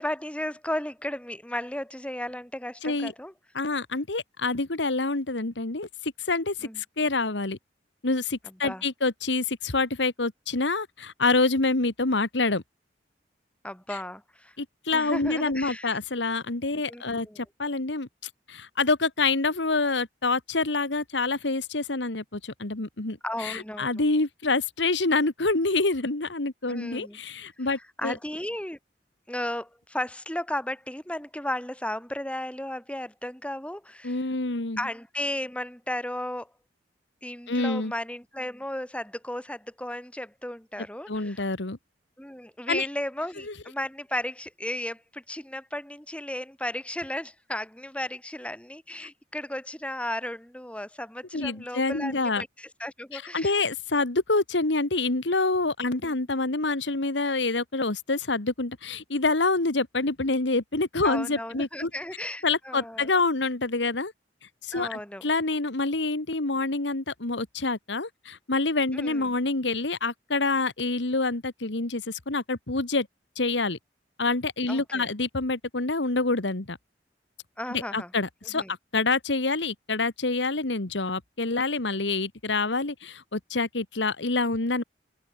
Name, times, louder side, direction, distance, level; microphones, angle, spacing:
voice 1, 0.0-3.3 6.6-6.8 8.6-8.8 13.6-14.5 14.9-16.0 16.9-17.4 23.2-23.9 26.7-27.2 27.6-27.7 28.0-28.8 29.3-34.2 34.8-36.5 37.2-41.5 42.2-53.5 56.0-56.2 61.0-63.1 64.7-65.2 68.9-69.3 74.7-75.1 77.6-78.1 78.5-78.7, left 1 dB, 5° left, 5.3 m, -34 dB
voice 2, 2.8-3.1 3.6-7.6 8.0-12.6 13.9-14.0 14.6-28.2 34.0-34.8 37.5-37.9 41.1-41.8 42.7-42.9 43.5-43.6 51.3-52.4 53.1-61.9 62.4-64.1 64.6-73.1 73.4-73.8 74.2-76.8 77.7-84.8, left 3 dB, 85° left, 1.8 m, -27 dB
head